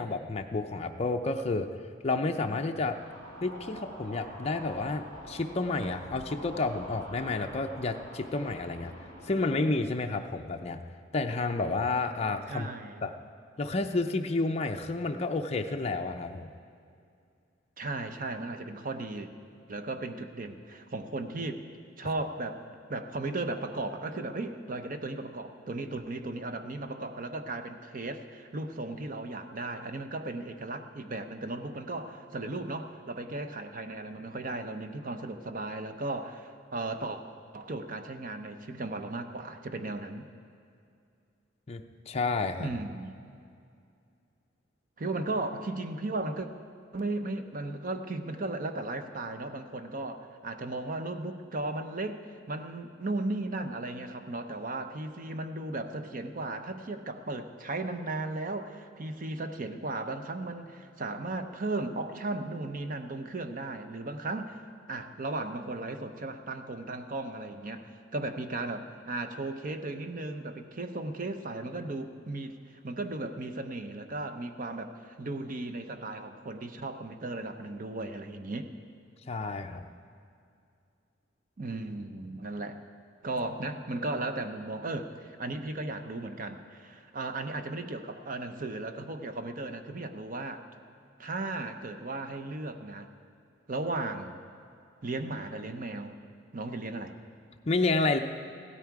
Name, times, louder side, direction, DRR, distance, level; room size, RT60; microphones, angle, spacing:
voice 1, 0.0-1.7 2.0-3.0 3.4-8.9 9.2-10.8 11.1-12.7 13.0-13.1 13.6-16.5 41.7-42.7 79.3-79.9 97.6-98.2, left 3 dB, 35° left, 4 dB, 0.6 m, -30 dB
sound 1, 2.8-9.6, equal, 85° right, 2.8 m, -46 dB
voice 2, 12.5-13.1 17.8-19.3 19.7-21.6 22.0-22.6 22.9-37.2 37.5-40.3 42.6-43.2 45.0-46.5 46.9-52.2 52.5-64.6 64.9-67.9 68.1-72.6 72.8-78.7 81.6-82.8 83.2-90.6 91.2-93.1 93.7-94.4 95.0-96.2 96.5-97.1, right 2 dB, 45° right, 8 dB, 0.8 m, -36 dB
16.0 x 13.0 x 4.7 m, 2.4 s
head